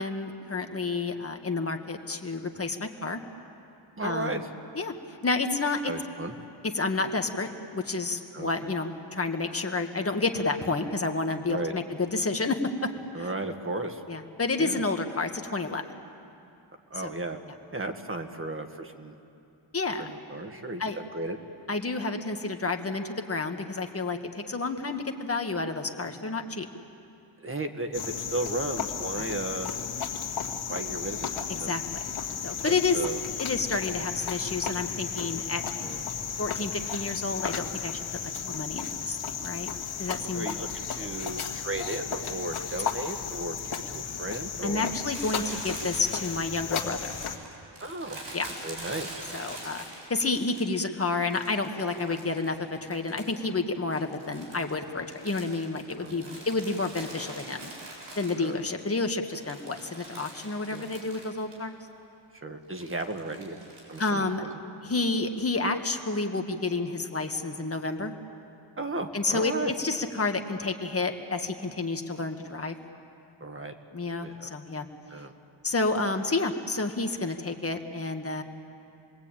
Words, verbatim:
I'm currently, uh, in the market to replace my car. Um, Alright. yeah. Now it's not That it's is fun. it's I'm not desperate, which is what, you know, I'm trying to make sure I I don't get to that point 'cause I wanna be able to Right. make a good decision. Right, of course. Yeah, but it is an Yeah. older car, it's a twenty eleven. So, Oh, yeah. yeah. Yeah, it's fine for, uh, for some Yeah. certain cars. Sure, you I can upgrade it. I do have a tendency to drive them into the ground because I feel like it takes a long time to get the value out of those cars, they're not cheap. Hey, i if it still runs, why, uh, why get rid of it? You know? Exactly. So but it It's, is uh it is starting to have some issues, and I'm thinking at fourteen, fifteen years old, I don't think I should put much more money into this thing, right? Does that seem Are you looking to trade in or donate or give it to a friend I'm or actually going to give this to my younger brother. Oh, Yeah. very nice. So, uh 'cause he he could use a car, and I don't feel like I would get enough of a trade, and I think he would get more out of it than I would for a trade, you know what I mean? Like, it would be it would be more beneficial to him than the Sure. dealership. The dealership's just gonna, what, send it to auction or whatever they do with those old cars? Sure. Does he have one already? I'm assuming he does. Um, he he actually will be getting his license in November. Oh, And so it alright. it's just a car that can take a hit as he continues to learn to drive. Alright. Yeah, Yeah. so, yeah. Yeah. So, um, so, yeah, so he's gonna take it, and, uh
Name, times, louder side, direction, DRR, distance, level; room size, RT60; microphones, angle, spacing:
voice 1, 0.0-3.2 4.0-4.4 4.7-5.9 6.6-12.9 13.2-13.3 14.1-15.8 17.0-17.1 19.7-20.1 20.8-21.0 21.7-26.7 29.1-29.3 31.6-32.0 32.4-33.0 33.4-35.6 36.4-38.0 38.4-39.7 40.0-40.5 44.6-47.0 48.3-48.5 49.3-49.8 50.1-57.7 58.2-61.8 64.0-64.4 64.8-68.1 69.1-72.7 73.9-74.9 75.6-78.4, left 3 dB, 30° left, 5 dB, 1.6 m, -30 dB
voice 2, 4.0-4.4 5.8-6.3 8.3-8.7 11.5-11.7 13.1-14.0 14.6-14.8 16.9-17.4 17.7-19.1 20.0-21.4 27.4-29.7 30.7-31.8 32.7-33.2 35.8-36.0 40.3-44.9 47.8-48.2 48.6-49.2 52.1-52.2 56.0-56.4 58.4-58.6 60.7-60.8 62.3-64.5 68.8-69.7 73.4-73.7 74.2-74.5 75.1-75.3, right 2 dB, 25° right, 6 dB, 1.7 m, -35 dB
Cricket, 27.9-47.4, left 7 dB, 70° left, 1.9 m, -34 dB
Crumpling crinkling, 45.1-50.9 51.3-53.5 53.8-58.8 59.2-61.6 61.9-62.0 62.8-64.2, right 1 dB, 70° right, 7.6 m, -44 dB
28.5 x 21.5 x 8.9 m, 2.7 s
wide cardioid pair, 125°, 49 cm